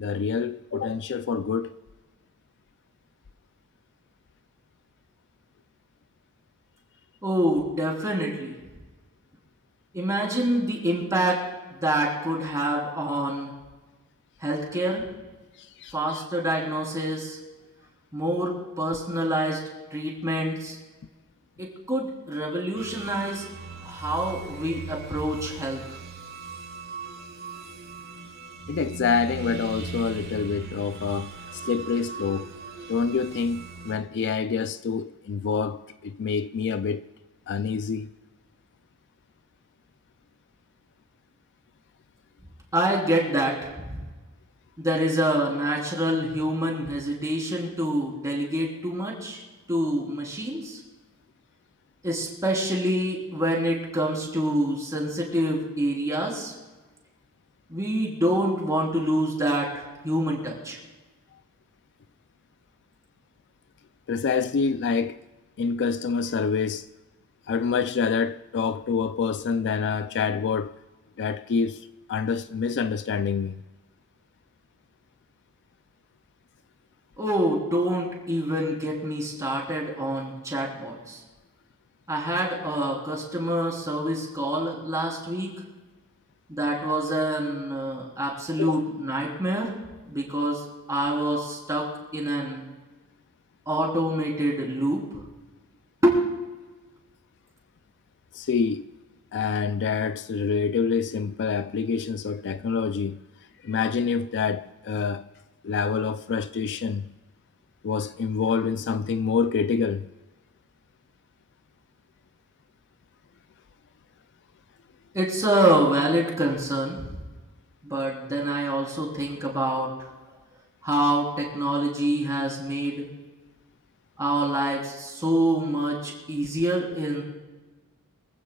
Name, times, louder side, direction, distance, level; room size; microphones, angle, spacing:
voice 1, 0.0-1.8 15.6-16.2 28.7-32.5 32.9-37.1 37.5-38.1 64.1-65.2 65.6-66.9 67.5-70.7 71.2-73.5 88.6-88.8 98.3-98.9 99.3-103.2 103.6-105.3 105.6-107.1 107.8-110.1, left 5 dB, 55° left, 0.4 m, -27 dB
voice 2, 7.2-8.5 9.9-11.4 11.8-13.5 14.4-15.0 15.9-17.4 18.1-19.6 19.9-20.8 21.6-23.4 23.8-25.8 42.7-44.0 44.8-49.4 49.7-50.8 52.0-56.5 57.7-60.8 77.2-81.2 82.1-85.5 86.5-89.7 90.1-92.6 93.7-95.2 96.0-96.2 115.1-117.2 117.8-119.9 120.8-123.1 124.2-127.2, right 1 dB, 15° right, 3.6 m, -26 dB
sound 1, 22.7-33.9, right 4 dB, 45° right, 2.0 m, -39 dB
24.5 x 15.0 x 2.3 m
head